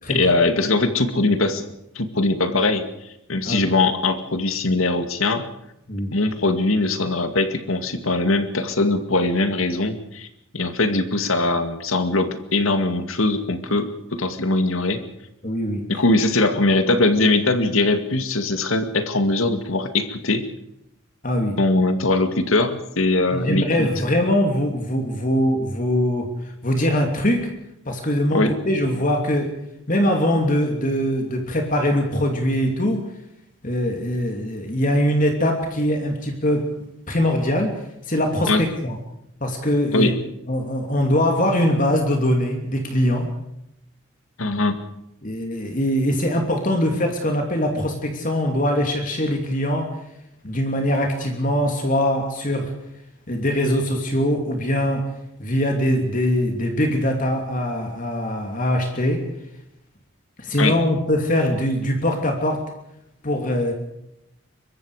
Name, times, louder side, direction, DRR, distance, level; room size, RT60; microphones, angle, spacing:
voice 1, 0.1-1.6 2.0-2.8 3.3-5.5 6.1-10.3 10.5-15.0 15.9-20.5 21.6-23.9 28.3-28.5 38.5-38.6 39.9-40.2 44.4-44.8 60.6-60.8, left 2 dB, 85° left, 8 dB, 2.2 m, -21 dB
voice 2, 15.4-15.8 21.2-21.6 23.3-26.3 26.6-27.5 27.8-29.5 29.9-33.0 33.6-36.7 37.1-37.8 38.1-39.0 39.4-40.1 40.5-43.3 45.2-50.0 50.4-52.7 53.3-55.0 55.4-59.3 60.4-62.7 63.2-63.7, equal, 40° left, 3 dB, 3.0 m, -22 dB
25.0 x 23.0 x 5.0 m, 0.82 s
head